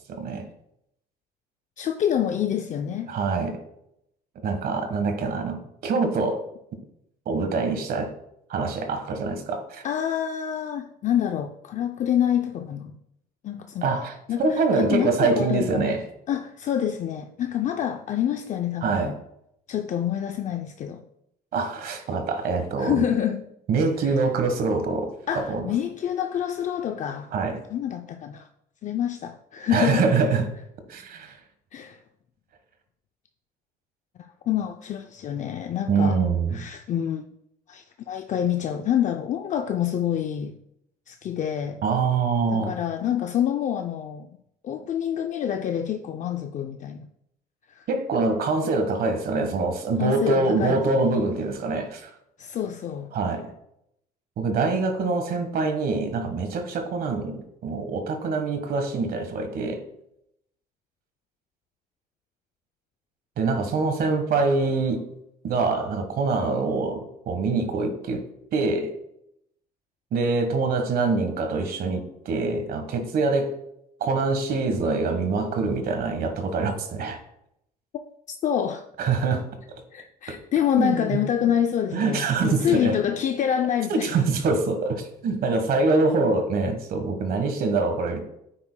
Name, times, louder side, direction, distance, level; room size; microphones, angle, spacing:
voice 1, 0.1-0.4 3.1-3.6 4.4-6.4 7.3-8.1 8.5-9.9 13.8-16.0 18.8-19.1 21.5-23.0 23.7-25.7 27.3-27.6 29.7-30.4 30.9-31.3 35.9-36.6 41.8-42.7 47.9-52.1 53.1-53.5 54.4-59.8 63.4-65.0 65.4-68.2 68.5-68.9 70.1-73.5 74.0-77.2 79.0-79.5 80.3-80.4 80.8-81.2 81.9-83.0 83.9-88.2, right 4 dB, 60° right, 1.4 m, -25 dB
voice 2, 1.8-3.1 9.8-12.9 13.4-14.0 14.3-15.9 16.3-19.2 19.7-21.0 22.8-23.4 24.0-24.1 25.3-27.3 27.7-28.5 28.8-30.1 31.7-32.0 34.5-36.2 36.5-37.2 37.7-40.5 41.1-41.8 42.5-44.3 44.6-47.1 47.7-47.8 50.0-51.1 52.4-53.1 78.4-78.8 79.9-84.3, left 9 dB, 45° left, 0.5 m, -27 dB
9.4 x 8.7 x 2.2 m
cardioid pair, 110°, 17 cm